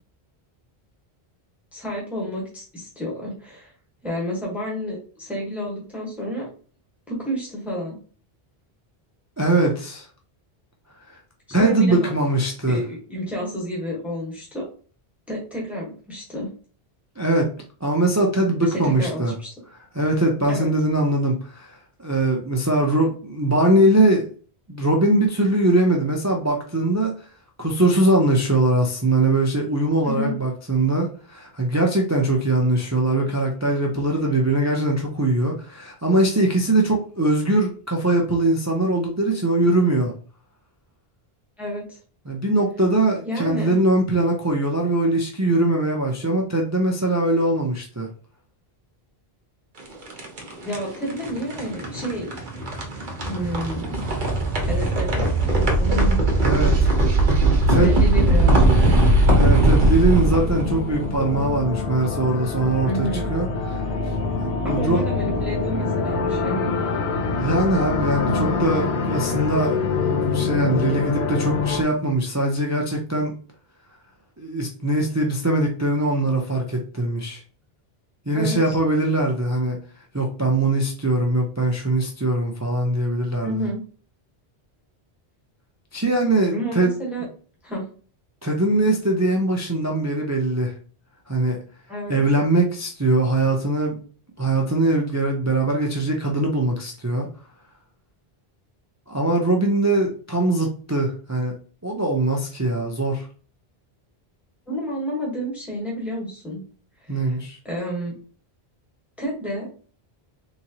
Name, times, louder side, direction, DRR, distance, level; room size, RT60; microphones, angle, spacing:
voice 1, 1.7-3.7 4.0-6.5 7.1-8.0 11.6-12.1 12.7-14.6 15.3-16.5 19.0-19.5 20.5-20.7 30.0-30.4 41.6-42.0 43.2-43.8 50.6-52.4 53.3-54.0 54.7-56.2 57.7-58.6 62.8-63.3 64.6-66.7 78.3-78.8 83.4-83.8 86.5-87.3 87.6-87.8 91.9-92.2 104.7-106.6 107.0-107.4 107.6-108.1 109.2-109.7, equal, ahead, -3 dB, 1.2 m, -30 dB
voice 2, 9.4-10.1 11.5-12.8 17.2-17.5 17.8-19.3 19.9-24.3 24.7-27.1 27.6-40.1 42.3-48.1 56.4-57.3 57.7-58.0 59.4-63.8 64.4-65.0 67.4-73.3 74.4-77.4 78.3-79.8 80.1-83.5 85.9-87.0 88.4-90.7 91.3-91.6 92.1-94.0 94.4-97.3 99.1-101.5 101.8-103.3 107.1-107.6, right 2 dB, 20° right, 0 dB, 0.5 m, -21 dB
sound 1, 49.8-61.9, right 2 dB, 50° right, 1.0 m, -20 dB
sound 2, 59.1-71.8, left 4 dB, 90° left, 1.0 m, -25 dB
3.7 x 2.9 x 2.8 m, 0.40 s
omnidirectional pair, 1.1 m